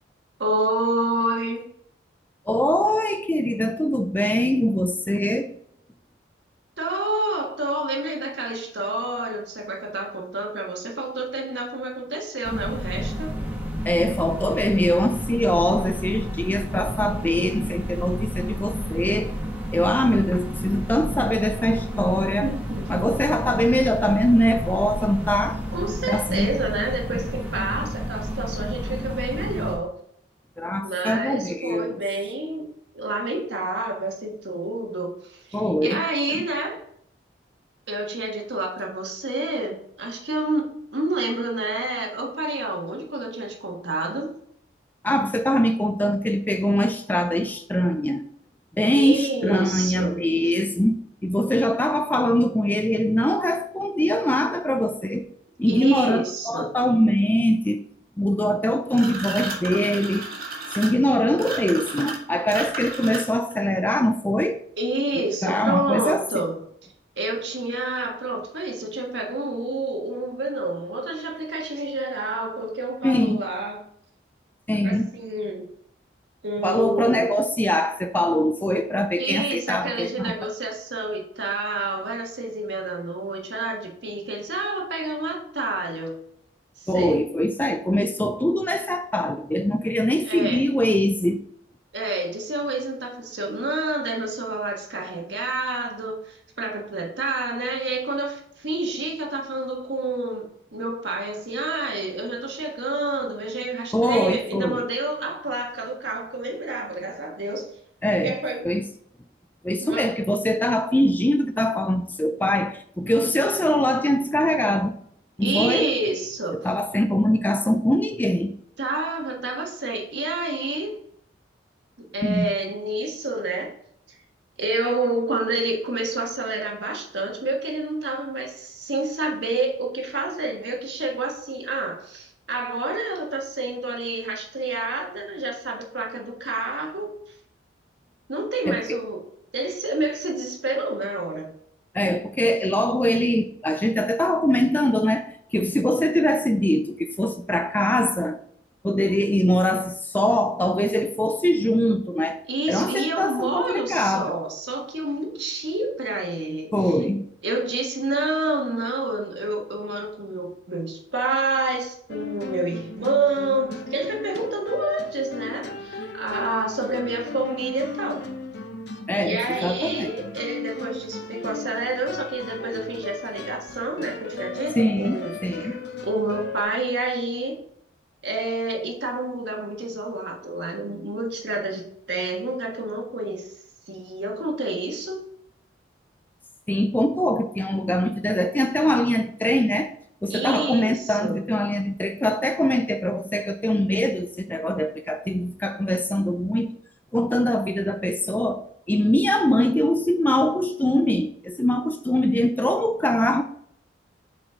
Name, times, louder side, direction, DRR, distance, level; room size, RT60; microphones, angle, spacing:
voice 1, 0.4-1.7 6.8-13.3 17.0-17.1 22.4-23.1 25.7-29.9 30.8-36.8 37.9-44.3 48.9-50.5 55.7-56.7 64.8-66.6 67.2-73.8 74.8-75.7 76.4-77.3 79.2-86.2 86.8-87.2 90.2-90.6 91.9-107.7 108.2-108.7 109.8-110.1 115.4-116.7 118.8-121.0 122.0-123.7 124.6-137.1 138.3-139.2 139.5-141.5 152.5-156.9 157.4-168.2 169.2-175.3 175.6-177.6 178.2-181.8 182.1-183.4 183.9-185.2 190.3-191.4, right 2 dB, 75° right, 1 dB, 1.6 m, -28 dB
voice 2, 2.5-5.5 13.8-19.3 19.7-22.5 22.9-25.6 26.1-26.5 30.6-32.0 35.5-36.0 36.3-36.4 45.0-48.2 48.8-55.2 55.6-57.8 58.2-60.3 60.7-64.6 65.2-66.2 73.0-73.4 74.7-75.1 76.6-80.5 86.9-91.4 103.9-104.8 108.0-108.3 108.6-108.8 109.6-114.9 115.4-115.9 116.5-118.5 122.2-122.5 138.7-139.0 141.9-148.4 148.8-152.4 152.7-154.4 156.7-157.2 169.1-170.1 174.8-175.8 186.7-189.9 190.2-196.7 197.1-203.4, equal, 10° left, 8 dB, 0.4 m, -23 dB
sound 1, 12.4-29.7, equal, 10° right, 1.1 m, -31 dB
sound 2, 58.9-63.5, right 3 dB, 50° right, 1.7 m, -32 dB
sound 3, 162.1-176.6, left 4 dB, 65° left, 0.8 m, -36 dB
7.2 x 5.1 x 3.6 m, 0.66 s
head